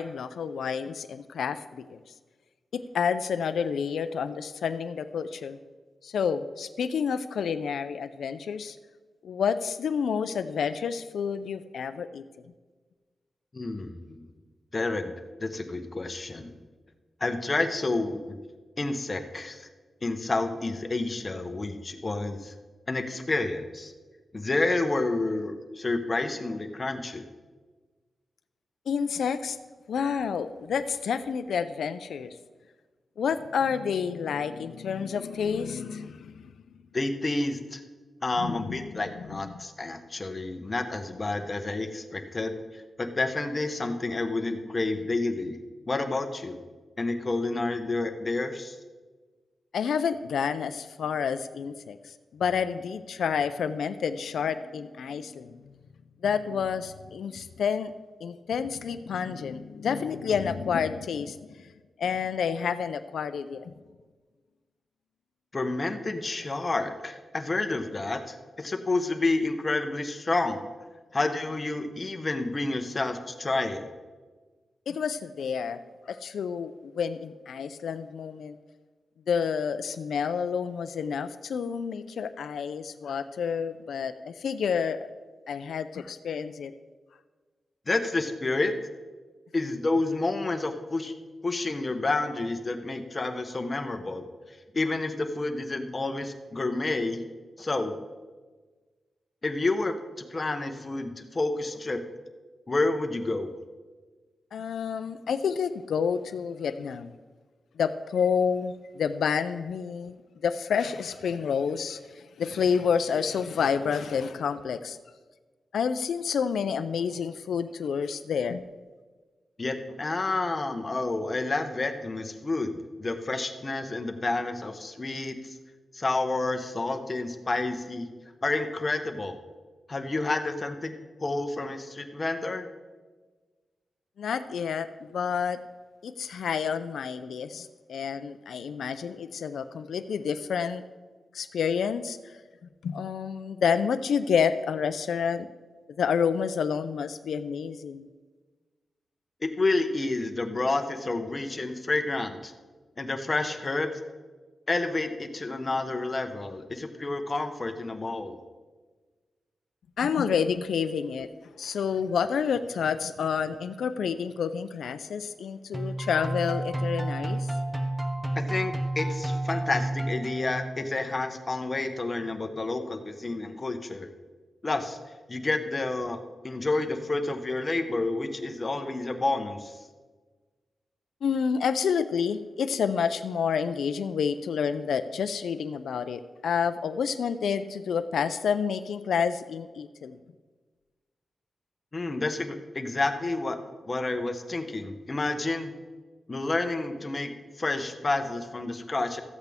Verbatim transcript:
local wines and craft beers. It adds another layer to understanding the culture. So, speaking of culinary adventures, what's the most adventurous food you've ever eaten? Hmm. Derek, that's a good question. I've tried so insects in Southeast Asia, which was an experience. They were surprisingly crunchy. Insects? Wow, that's definitely adventurous. What are they like in terms of taste? They taste um a bit like nuts actually, not as bad as I expected, but definitely something I wouldn't crave daily. What about you? Any culinary there dares? I haven't gone as far as insects, but I did try fermented shark in Iceland. That was instant, intensely pungent, definitely an acquired taste, and I haven't acquired it yet. Fermented shark. I've heard of that. It's supposed to be incredibly strong. How do you even bring yourself to try it? It was there, a true when in Iceland moment. The smell alone was enough to make your eyes water, but I figure I had to experience it. That's the spirit. It's those moments of push, pushing your boundaries that make travel so memorable, even if the food isn't always gourmet. So, if you were to plan a food focused trip, where would you go? Um, I think I'd go to Vietnam. The po, the banh mi, the fresh spring rolls, the flavors are so vibrant and complex. I've seen so many amazing food tours there. Vietnam. Oh, I love Vietnamese food. The freshness and the balance of sweets, sour, salty, and spicy are incredible. Have you had authentic pho from a street vendor? Not yet, but it's high on my list, and I imagine it's a completely different experience um, than what you get at a restaurant. The aromas alone must be amazing. It really is. The broth is so rich and fragrant, and the fresh herbs elevate it to another level. It's a pure comfort in a bowl. I'm already craving it. So, what are your thoughts on incorporating cooking classes into travel itineraries? I think it's fantastic idea. It's a hands-on way to learn about the local cuisine and culture. Plus, you get to enjoy the fruits of your labor, which is always a bonus. Mm, absolutely. It's a much more engaging way to learn than just reading about it. I've always wanted to do a pasta making class in Italy. Hmm, that's ex- exactly what, what I was thinking. Imagine learning to make fresh pastas from the scratch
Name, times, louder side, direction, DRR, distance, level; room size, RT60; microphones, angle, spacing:
voice 1, 0.0-2.0 2.7-5.6 6.0-8.8 9.2-12.2 28.9-29.6 29.9-32.4 33.2-36.5 38.4-39.0 49.7-55.6 56.2-57.9 58.2-61.7 62.0-63.7 74.9-75.8 76.1-78.6 79.3-85.0 85.5-86.7 104.5-107.1 107.8-115.0 115.7-118.6 134.2-135.6 136.0-140.8 141.3-142.2 142.8-145.5 146.0-148.1 160.0-161.3 161.6-167.5 181.2-190.2, left 6 dB, 90° left, 10 dB, 0.4 m, -29 dB
voice 2, 13.5-14.3 14.7-15.1 15.4-16.5 17.2-18.4 18.8-19.7 20.0-22.5 22.9-23.9 24.3-27.2 36.9-37.8 38.2-45.6 45.9-46.6 47.0-48.8 65.5-70.6 71.1-73.9 87.9-88.7 89.5-91.1 91.4-94.3 94.7-97.2 97.6-98.0 99.4-102.0 102.7-103.5 119.6-122.7 123.0-125.6 125.9-128.1 128.4-129.4 129.9-130.9 131.2-132.7 149.4-152.5 153.0-153.9 154.7-158.4 168.4-174.1 174.6-175.0 175.3-176.2 176.4-179.8 191.9-193.6 193.9-195.7 196.3-197.3 197.6-199.2, left 2 dB, 30° left, 6 dB, 0.8 m, -29 dB
sound 1, 165.7-170.9, right 1 dB, 10° right, 0.8 m, -31 dB
13.5 x 8.1 x 3.5 m, 1.4 s
wide cardioid pair, 125°, 0 cm